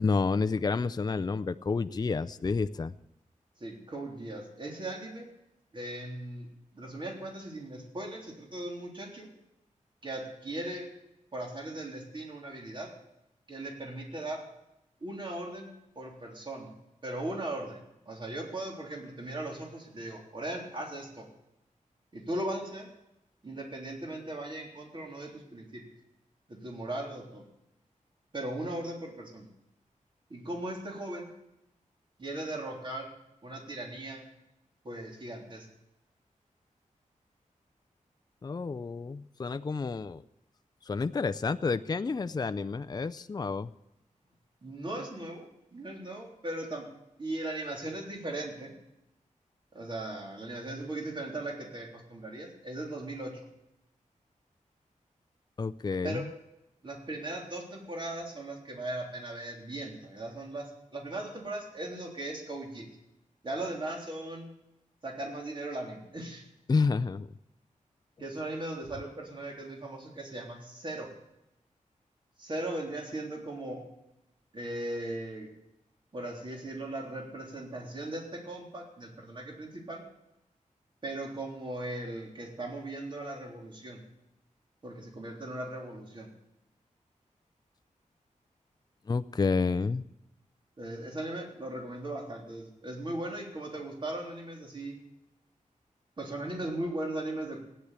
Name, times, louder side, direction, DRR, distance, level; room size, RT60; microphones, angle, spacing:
voice 1, 0.0-2.9 38.4-40.2 40.9-43.7 55.6-56.2 66.7-67.3 89.1-90.0, left 4 dB, 30° left, 12 dB, 0.5 m, -29 dB
voice 2, 3.6-5.3 5.7-6.5 6.7-9.3 10.0-10.9 11.3-12.9 13.5-14.4 15.0-16.7 17.0-21.3 22.1-22.9 23.4-25.8 26.5-27.4 28.3-29.5 30.3-31.3 32.2-33.1 33.4-34.3 34.8-35.7 44.6-46.9 47.2-48.7 49.7-53.4 56.0-56.3 56.8-62.9 63.4-64.5 65.0-66.4 68.2-71.1 72.4-73.8 74.5-75.5 76.1-80.0 81.0-84.0 84.8-86.3 90.8-95.0 96.2-97.6, right 1 dB, 40° right, 0 dB, 3.6 m, -38 dB
16.5 x 10.0 x 8.3 m, 0.87 s
wide cardioid pair, 135°, 13 cm